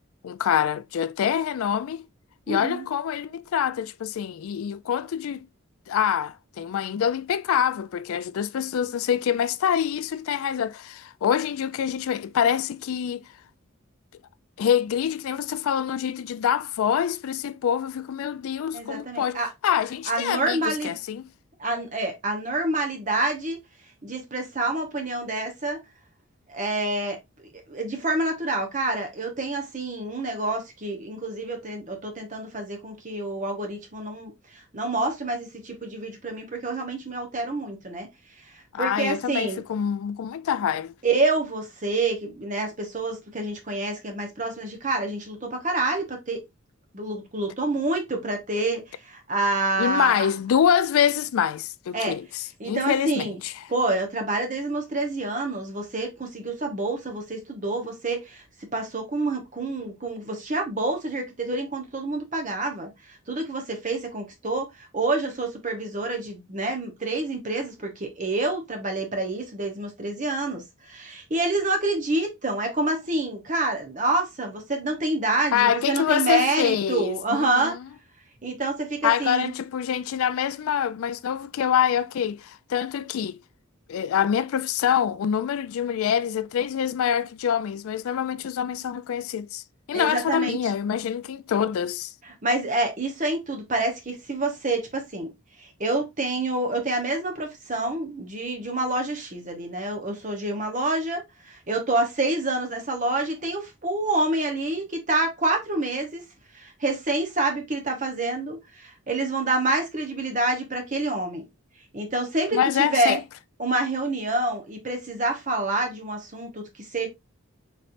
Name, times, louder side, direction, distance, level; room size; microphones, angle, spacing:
voice 1, 0.2-2.0 2.5-5.5 5.9-13.2 14.6-21.3 38.7-40.9 49.8-53.5 75.5-77.8 79.0-83.4 83.9-89.6 89.9-92.1 112.5-113.2, left 8 dB, 75° left, 0.3 m, -25 dB
voice 2, 2.5-2.9 18.7-19.5 20.1-21.0 21.6-23.6 24.0-25.8 26.5-27.2 27.7-38.1 38.8-39.6 41.0-46.4 46.9-50.3 51.9-52.1 52.6-53.4 53.7-58.4 58.7-64.7 64.9-77.8 78.4-79.5 89.9-90.6 92.2-95.3 95.6-101.2 101.5-106.2 106.5-111.4 111.9-113.2 113.6-117.1, right 2 dB, 35° right, 1.0 m, -27 dB
4.1 x 3.2 x 2.5 m
head